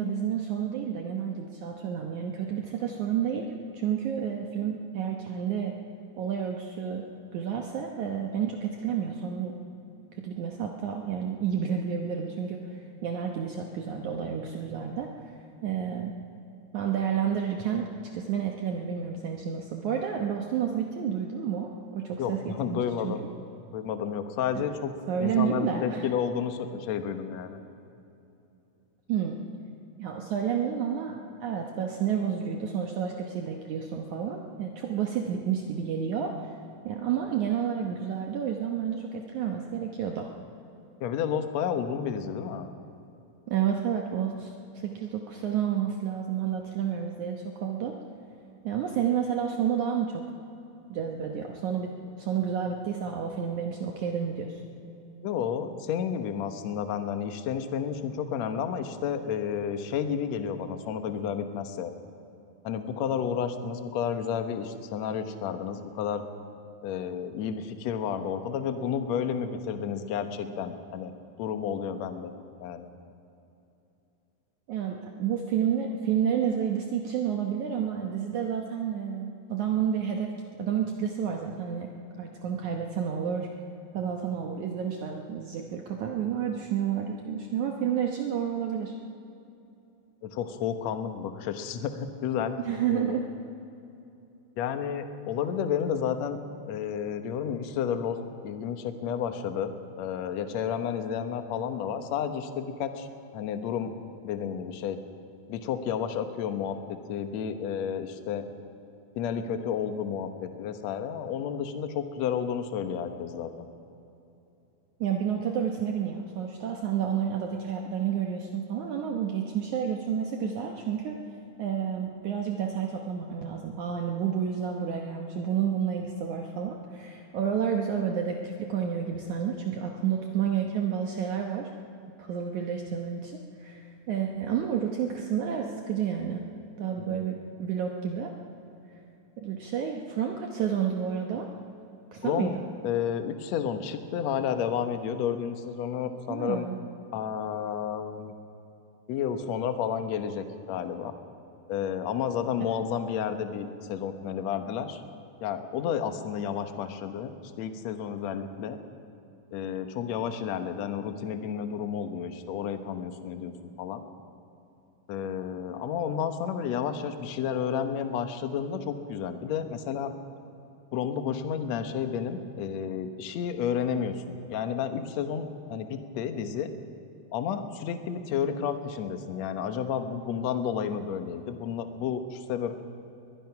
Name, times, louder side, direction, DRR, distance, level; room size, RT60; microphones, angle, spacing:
voice 1, 0.0-5.7 6.2-7.0 7.3-9.5 10.2-15.3 15.6-16.1 16.7-17.9 18.1-23.2 24.5-24.6 25.1-26.0 29.1-29.4 30.0-36.3 36.8-40.3 43.5-47.9 48.6-50.2 50.9-51.9 52.2-54.6 74.7-80.3 80.6-81.9 82.2-83.5 83.9-88.9 92.7-93.2 115.0-121.2 121.6-131.7 132.2-136.4 136.8-138.3 139.4-141.5 142.1-142.6 146.3-146.8 152.6-152.7, right 8 dB, 65° right, 2 dB, 2.2 m, -30 dB
voice 2, 22.2-23.2 23.7-24.9 25.2-27.6 41.0-42.7 55.2-61.9 62.6-66.2 66.8-71.1 71.4-72.3 72.6-72.9 90.2-93.2 94.6-96.4 96.7-98.2 98.4-103.1 103.3-103.9 104.2-105.0 105.5-108.5 109.2-113.7 137.0-137.3 142.2-142.6 142.8-146.7 147.1-148.3 149.1-151.1 151.7-155.0 155.4-157.3 157.6-158.8 159.5-164.0 165.1-170.1 170.9-176.7 177.3-182.8, left 8 dB, 65° left, 8 dB, 1.9 m, -31 dB
21.5 x 20.5 x 5.9 m, 2.8 s
omnidirectional pair, 4.2 m